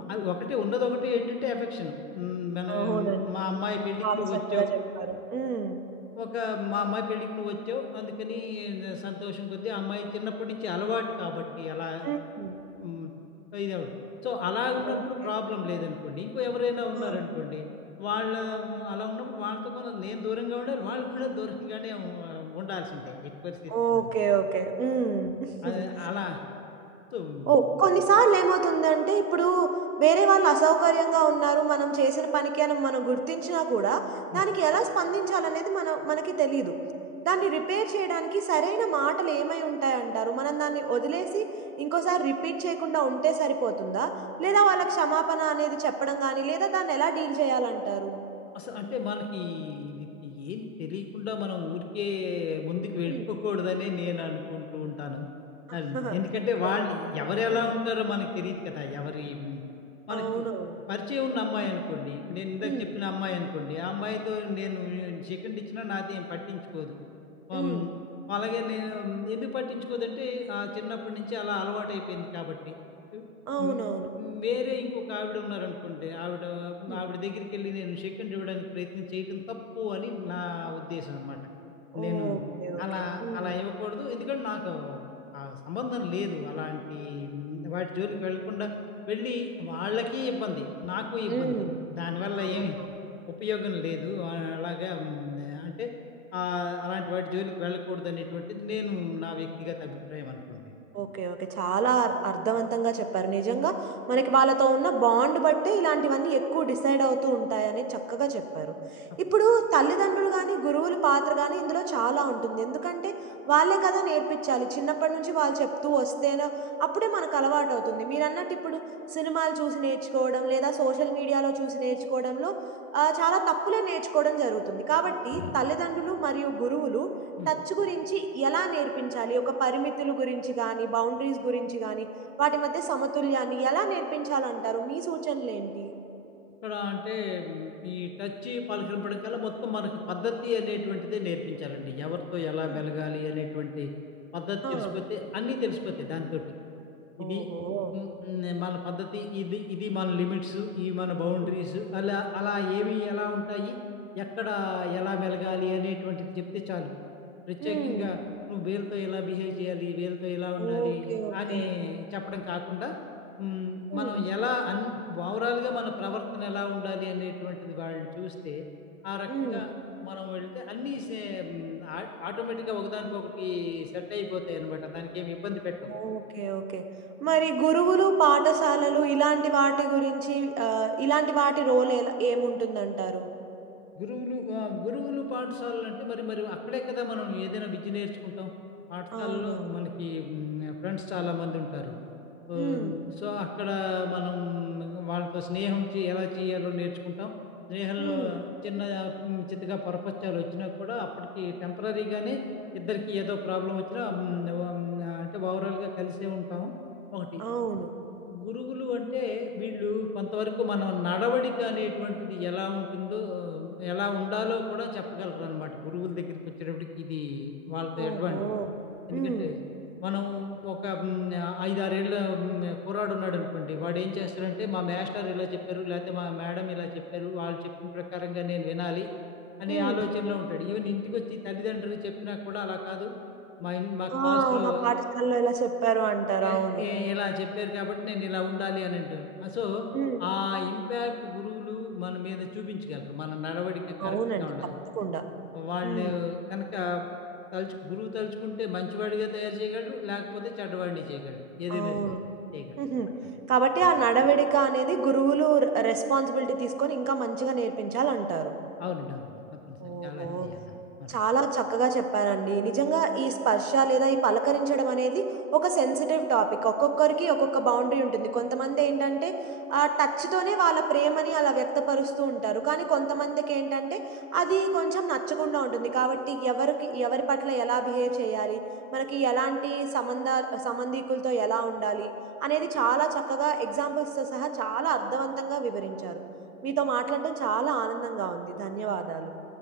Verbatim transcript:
అది ఒకటి ఉన్నదొకటి ఏంటంటే ఎఫెక్షన్. హ్మ్. మనం అవునండి. మా అమ్మాయి పెళ్ళికి చాలా చక్కగా నువ్వొచ్చావు. చెప్పారు. హ్మ్. ఒక మా అమ్మాయి పెళ్ళికి నువ్వొచ్చావు. అందుకని సంతోషం కొద్దీ ఆ అమ్మాయి చిన్నప్పటి నుంచి అలవాటు కాబట్టి అలా హుహు. హ్మ్. ఇదవుతుంది. సో, అలా ఉన్నప్పుడు ఓకే. ప్రాబ్లమ్ లేదనుకోండి. ఇంకో ఎవరైనా హుహు. ఉన్నారనుకోండి, వాళ్ళ అలా ఉన్నప్పుడు వాళ్ళతో మనం నేను దూరంగా ఉండాలి. వాళ్ళు కూడా దూరంగానే ఉ ఉండాల్సిందే ఎట్టి పరిస్థితుల్లోను. ఓకే. ఓకే. హ్మ్. అది అలా సో ఓహ్! కొన్నిసార్లు ఏమవుతుందంటే, ఇప్పుడు వేరే వాళ్ళు అసౌకర్యంగా ఉన్నారు. మనం చేసిన పనికి అని మనం గుర్తించినా కూడా, హ్మ్. దానికి ఎలా స్పందించాలనేది మనం మనకి తెలీదు. దాన్ని రిపేర్ చేయడానికి సరైన మాటలు ఏమై ఉంటాయంటారు? మనం దాన్ని వదిలేసి ఇంకోసారి రిపీట్ చేయకుండా ఉంటే సరిపోతుందా? లేదా వాళ్ళకి క్షమాపణ అనేది చెప్పడం గాని, లేదా దాన్ని ఎలా డీల్ చేయాలంటారు? అసలు అంటే మనకి ఇది ఏం తెలియకుండా మనం ఊరికే ముందుకు హ్మ్. వెళ్ళిపోకూడదని నేను అనుకుంటూ ఉంటాను. అది ఎందుకంటే ఓకే. వాళ్ళు ఎవరెలా ఉంటారో మనకు తెలీదు కదా! ఎవరి మనకి అవునవును. పరిచయం ఉన్న అమ్మాయనుకోండి, నేను ఇందాక హ్మ్. చెప్పిన అమ్మాయనుకోండి, ఆ అమ్మాయితో నేను సెకండ్ ఇచ్చినా నాదేం పట్టించుకోదు. హ్మ్. హ్మ్. అలాగే నేను ఎందుకు పట్టించుకోదంటే, ఆ చిన్నప్పటి నుంచి అలా అలవాటయిపోయింది కాబట్టి. హ్మ్. అవునవును. వేరే ఇంకొక ఆవిడ ఉన్నారనుకోండి, ఆవిడ హ్మ్. ఆవిడ దగ్గరికెళ్ళి నేను షేక్ హ్యాండ్ ఇవ్వడానికి ప్రయత్నం చేయటం తప్పు అని నా ఉద్దేశం అనమాట. నేను ఓకే. ఓకే. అలా అలా హ్మ్. ఇవ్వకూడదు. ఎందుకంటే నాకు ఆ సంబంధం లేదు. అలాంటి వాటి జోలికి వెళ్ళకుండా వెళ్ళి వాళ్ళకి ఇబ్బంది, నాకు ఇబ్బంది. హ్మ్. దానివల్ల ఏమి అవును. ఉపయోగం లేదు. ఆహ్, అలాగా హ్మ్, అంటే ఆహ్, అలాంటి వాటి జోలికి వెళ్ళకూడదనేటువంటిది నేను నా వ్యక్తిగత అభిప్రాయం అనుకోండి. ఓకే. ఓకే. చాలా అర్ అర్థవంతంగా చెప్పారు. నిజంగా మనకి వాళ్ళతో ఉన్న బాండ్ బట్టే ఇలాంటివన్నీ ఎక్కువ డిసైడ్ అవుతూ ఉంటాయని చక్కగా చెప్పారు. ఇప్పుడు తల్లిదండ్రులు గాని, గురువుల పాత్ర గాని ఇందులో చాలా ఉంటుంది. ఎందుకంటే వాళ్ళే కదా నేర్పించాలి. చిన్నప్పటి నుంచి వాళ్ళు చెప్తూ వస్తేనే అప్పుడే మనకు అలవాటవుతుంది. మీరన్నట్టు ఇప్పుడు సినిమాలు చూసి నేర్చుకోవడం, లేదా సోషల్ మీడియాలో చూసి నేర్చుకోవడంలో ఆహ్, చాలా తప్పులే నేర్చుకోవడం జరుగుతుంది. కాబట్టి తల్లిదండ్రులు మరియు గురువులు హ్మ్. టచ్ గురించి ఎలా నేర్పించాలి? ఒక పరిమితుల గురించి గాని, బౌండరీస్ గురించి గాని, వాటి మధ్య సమతుల్యాన్ని ఎలా నేర్పించాలంటారు? మీ సూచనలేంటి? ఇక్కడ అంటే హ్మ్, ఈ టచ్, పలకరింపడం కల్లా మొత్తం మనకి పద్ధతి అనేటువంటిదే నేర్పించాలండి. ఎవరితో ఎలా హ్మ్. మెలగాలి అనేటువంటి పద్ధతి ఆ! తెలిసిపోతే అన్నీ తెలిసిపోతాయి దాంతోటి. ఇది ఓహో! హ్మ్, హ్మ్, మన పద్ధతి ఇది, ఇది మన లిమిట్స్, ఇవి మన బౌండరీస్ అలా అలా ఏవి ఎలా ఉంటాయి, ఎక్కడ ఎలా మెలగాలి అనేటువంటిది చెప్తే చాలు. హ్మ్. ప్రత్యేకంగా నువ్వు వీళ్ళతో ఇలా బిహేవ్ చేయాలి, వీళ్ళతో ఇలా ఉండాలి ఓకే. ఓకే. అని చెప్పడం కాకుండా హ్మ్. మనం హ్మ్. ఎలా అన్ ఓవరాల్‌గా మన ప్రవర్తన ఎలా ఉండాలి అనేటువంటిది వాళ్ళు చూస్తే, ఆ హ్మ్. రకంగా మనం వెళ్తే అన్నీ సే హ్మ్. ఆ ఆటోమేటిక్‌గా ఒకదానికొకటి సెట్ అయిపోతాయన్నమాట. దానికేమి ఇబ్బంది పెట్టవు. ఓకే. ఓకే. మరి గురువులు, పాఠశాలలు ఇలాంటి వాటి గురించి ఆహ్, ఇలాంటి వాటి రోల్ ఎలా ఏముంటుందంటారు? గురువులు ఆహ్, గురువులు పాఠశాలలంటే మరి మరి అక్కడే కదా మనం ఏదైనా విద్య నేర్చుకుంటాం. పాఠశాలలో అవునవును. మనకి హ్మ్. ఫ్రెండ్స్ చాలామందుంటారు. హ్మ్. హ్మ్. సో, అక్కడ మనం వాళ్ళతో స్నేహం చే ఎలా చేయాలో నేర్చుకుంటాం. స్నేహంలో హ్మ్. చిన్న హ్మ్. చిన్నగా పొరపచ్చాలొచ్చినా కూడా అప్పటికి టెంపరరీగానే ఇద్దరికీ ఏదో ప్రాబ్లమ్ వచ్చినా హ్మ్. వం అంటే ఓవరాల్‌గా కలిసే ఉంటాం. ఒకటి. అవును. గురువులు అంటే వీళ్ళు కొంతవరకు మనం నడవడిక అనేటువంటిది ఎలా ఉంటుందో, ఎలా ఉండాలో కూడా చెప్పగలరనమాట. గురువుల దగ్గరికొచ్చేటప్పటికి ఇది వాళ్ళతో ఓహో! అడ్వాంటేజ్. హ్మ్. ఎందుకంటే మనం ఒక హ్మ్, ఐదు, ఆరు ఏళ్ల హ్మ్, కుర్రాడున్నాడనుకోండి. వాడేం చేస్తాడంటే మా మేస్టారు ఇలా చెప్పారు, లేతే మా మేడం ఇలా చెప్పారు, వాళ్ళు చెప్పిన ప్రకారంగా నేను వినాలి అనే హ్మ్. ఆలోచనలో ఉంటాడు. ఈవెన్ ఇంటికొచ్చి తల్లిదండ్రులు చెప్పినా కూడా అలా కాదు. మా ఇన్ మా ఆ! క్లాస్‌లో మా పాఠశాలలో ఇలా చెప్పారు అంటారు. ఎ అవును. ఎ ఇలా చెప్పారు కాబట్టి నేనిలా ఉండాలి అని అంటారు. ఆహ్, సో, హ్మ్. ఆ ఇంపాక్ట్ గురువులు మన మీద చూపించగలరు. మన నడవడిక కరెక్ట్‌గా అవునండి. ఉండాలి. తప్పకుండా. వాళ్ళు హ్మ్. కనుక తలుచు గురువు తలుచుకుంటే మంచివాడిగా తయారు చేయగలరు. లేకపోతే చెడ్డవాడిని చేయగలరు. ఏదైనా అవును. చేయగలరు. హుహు. కాబట్టి ఆ నడవడిక అనేది గురువులు రె రెస్పాన్సిబిలిటీ తీసుకొని ఇంకా మంచిగా నేర్పించాలంటారు. అవునండి. అవునండి. తప్పనిసరిగా ఓహో! అలానే చేయాలి. మనం. చాలా చక్కగా చెప్పారండి. నిజంగా ఈ స్పర్శ లేదా ఈ పలకరించడం అనేది ఒక సెన్సిటివ్ టాపిక్. ఒక్కొక్కరికి ఒక్కొక్క బౌండరీ ఉంటుంది. కొంతమందేంటంటే ఆ టచ్‌తోనే వాళ్ళ ప్రేమని అలా వ్యక్తపరుస్తూ ఉంటారు. కానీ కొంతమందికేంటంటే అది కొంచెం నచ్చకుండా ఉంటుంది. కాబట్టి ఎవరికి ఎవరి పట్ల ఎలా బిహేవ్ చేయాలి, మనకి ఎలాంటి సంబంధాలు సంబంధీకులతో ఎలా ఉండాలి అనేది చాలా చక్కగా ఎగ్జాంపుల్స్‌తో సహా చాలా అర్థవంతంగా వివరించారు. మీతో మాట్లాడడం చాలా ఆనందంగా ఉంది. ధన్యవాదాలు.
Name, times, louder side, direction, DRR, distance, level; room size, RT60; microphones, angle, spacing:
voice 1, 0.0-4.7 6.2-12.1 12.7-13.1 13.5-13.9 14.2-17.7 18.0-24.1 25.6-26.4 27.1-27.6 34.3-34.4 48.5-55.3 55.7-59.6 60.1-60.4 60.9-67.0 67.5-67.9 68.3-72.7 73.1-73.3 73.6-73.8 74.1-81.4 81.9-82.4 82.8-85.1 85.3-88.7 89.1-91.6 91.9-92.8 93.3-95.9 96.3-100.6 125.3-125.6 127.4-127.5 136.6-143.9 144.3-146.4 147.2-147.5 147.9-153.8 154.1-156.9 157.5-158.2 158.5-162.9 163.4-168.6 169.0-169.7 170.0-175.9 184.0-188.5 188.9-192.0 192.5-197.3 197.7-202.4 202.7-206.7 207.1-207.4 208.3-218.4 219.1-219.6 220.0-229.1 229.6-233.1 233.6-234.9 236.4-239.9 240.2-244.7 245.5-247.1 247.5-252.2 252.5-252.8 258.8-259.4 259.7-259.8 260.0-260.6 261.0-261.1, left 6 dB, 50° left, 5 dB, 0.4 m, -32 dB
voice 2, 2.7-3.3 4.0-5.8 12.0-12.6 14.8-15.3 17.0-17.2 23.7-25.9 27.5-34.1 34.3-36.8 37.2-41.5 41.8-44.1 44.4-48.2 53.1-53.3 55.7-56.2 56.7-56.8 57.5-57.6 60.1-60.8 62.6-62.9 67.5-67.9 73.5-74.1 76.9-77.0 81.9-83.6 91.3-91.8 92.4-92.7 100.9-113.1 113.5-116.5 116.8-118.8 119.1-122.6 122.9-127.1 127.5-132.1 132.4-136.0 142.7-142.8 144.6-144.9 147.2-147.9 151.4-151.5 157.6-158.1 160.6-161.7 163.9-164.2 169.3-169.6 175.9-176.9 177.2-183.3 189.1-189.7 192.5-193.0 198.0-198.3 207.4-207.9 218.0-218.7 219.1-219.5 229.7-230.0 234.1-236.9 239.9-240.2 244.0-244.7 245.0-245.2 245.8-246.1 251.7-252.2 252.8-253.1 253.5-258.5 259.8-260.5 261.1-265.3 265.5-269.4 269.7-278.6 278.9-282.1 282.4-286.2 286.6-289.3, right 6 dB, 75° right, 9 dB, 0.6 m, -26 dB
6.8 x 6.6 x 3.7 m, 2.9 s
figure-of-eight pair, 125°, 44 cm